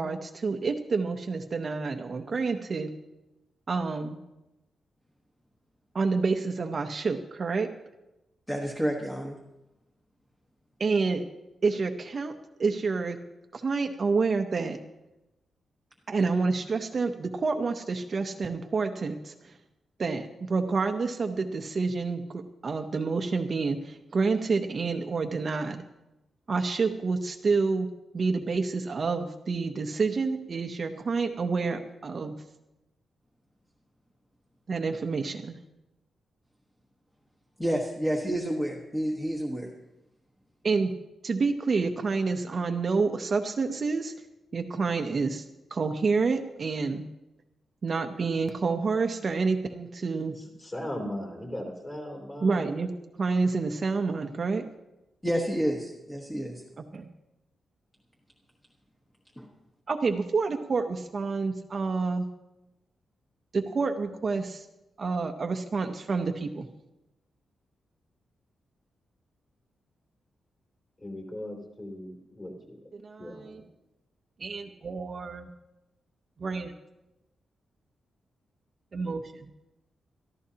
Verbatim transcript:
regards to if the motion is denied or granted um, on the basis of Ashu, correct? That is correct, Your Honor. And is your count, is your client aware that, and I want to stress them, the court wants to stress the importance that regardless of the decision of the motion being granted and or denied, Ashuk would still be the basis of the decision. Is your client aware of that information? Yes, yes, he is aware. He, he is aware. And to be clear, your client is on no substances. Your client is coherent and not being coerced or anything to... Sound mind. He got a sound mind. Right. Your client is in a sound mind, correct? Yes, he is. Yes, he is. Okay. Okay, before the court responds, uh, the court requests uh, a response from the people. In regards to what you... Deny and or grant the motion.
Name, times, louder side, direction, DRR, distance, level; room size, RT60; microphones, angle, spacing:
voice 1, 0.0-2.9 3.7-4.2 5.9-7.7 10.8-11.2 11.6-12.3 12.6-13.2 13.5-14.8 16.1-19.5 20.0-25.8 26.5-27.9 28.1-32.3 34.7-35.6 40.6-40.9 41.2-44.1 44.5-45.4 45.7-47.0 47.8-50.3 52.4-52.9 53.2-54.6 56.9-57.1 59.9-62.3 63.5-64.6 65.0-66.7 72.9-73.6 74.4-75.5 76.4-76.7 78.9-79.5, right 4 dB, 35° right, 5 dB, 0.7 m, -28 dB
voice 2, 8.5-9.3 37.6-39.7 55.2-56.6 59.4-59.5, equal, 5° left, 0 dB, 1.2 m, -29 dB
voice 3, 50.3-52.8 71.0-72.8 73.2-73.6, left 1 dB, 25° left, 1 dB, 3.0 m, -38 dB
22.5 x 14.0 x 2.8 m, 0.95 s
wide cardioid pair, 175°, 0 cm